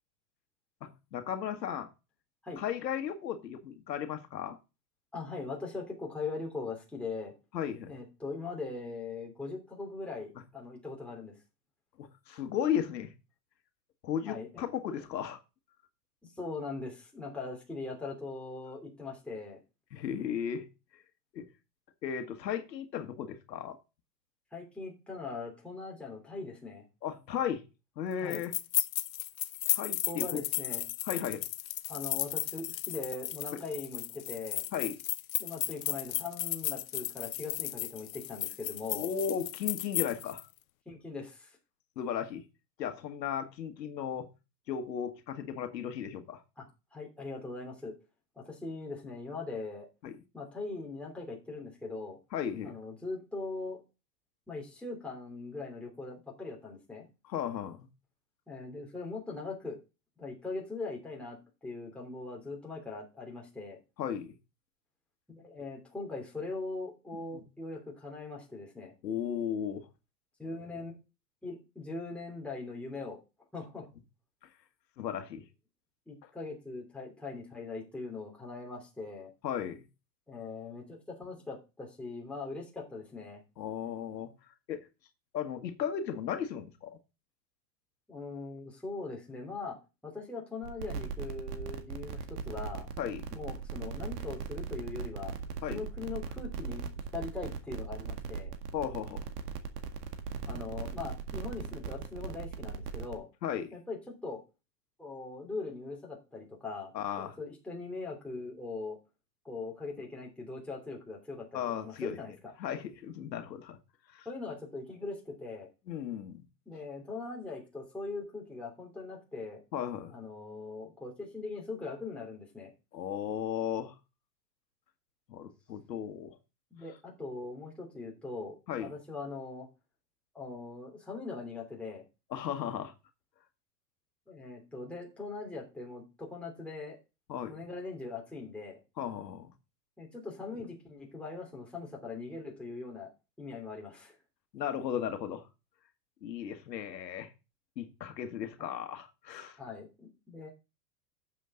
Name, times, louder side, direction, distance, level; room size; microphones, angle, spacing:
voice 1, 0.8-1.9 2.6-4.6 7.5-8.0 12.0-13.1 14.0-15.4 19.9-20.7 21.3-21.5 22.0-23.8 27.0-27.6 28.0-28.6 29.7-30.4 31.0-31.4 34.7-35.0 38.9-40.5 42.0-42.4 42.8-44.3 44.7-46.4 50.0-50.1 52.3-52.7 57.2-57.9 64.0-64.4 67.1-67.4 69.0-69.9 75.0-75.4 76.2-76.3 79.4-79.8 83.6-84.3 84.7-84.9 85.3-87.0 93.0-93.2 95.6-95.8 98.7-99.2 100.5-100.6 103.4-103.7 106.9-107.4 111.5-112.2 112.6-113.8 114.1-114.3 115.9-116.4 119.7-120.1 122.9-123.9 125.3-126.4 128.7-128.9 132.3-132.9 137.3-137.6 139.0-139.5 144.5-145.5 146.2-147.3 147.8-149.6, left 9 dB, 80° left, 1.6 m, -35 dB
voice 2, 5.1-7.3 7.9-11.3 14.3-14.6 16.4-19.6 24.5-26.8 28.2-28.4 30.1-30.8 31.9-34.6 35.4-39.1 40.8-41.6 46.6-46.7 46.9-47.9 48.3-49.9 50.3-52.2 52.6-53.8 54.5-57.1 58.5-59.8 60.2-63.8 65.3-68.9 70.4-71.0 71.4-73.2 73.5-73.9 76.1-79.3 80.3-83.4 88.1-89.8 90.0-92.9 93.3-95.3 95.7-98.5 100.5-103.3 103.7-104.4 105.0-106.9 107.2-109.0 109.4-112.5 114.2-115.7 116.7-119.6 120.1-122.7 126.7-129.7 130.3-132.0 134.3-137.0 137.4-138.8 140.0-143.1 143.4-144.1 148.6-148.7 149.6-150.5, left 3 dB, ahead, 3.1 m, -41 dB
sound 1, 28.3-40.4, left 17 dB, 55° left, 0.7 m, -34 dB
sound 2, 90.6-103.1, right 6 dB, 70° right, 2.0 m, -39 dB
11.5 x 7.4 x 3.8 m
hypercardioid pair, 145°, 50 cm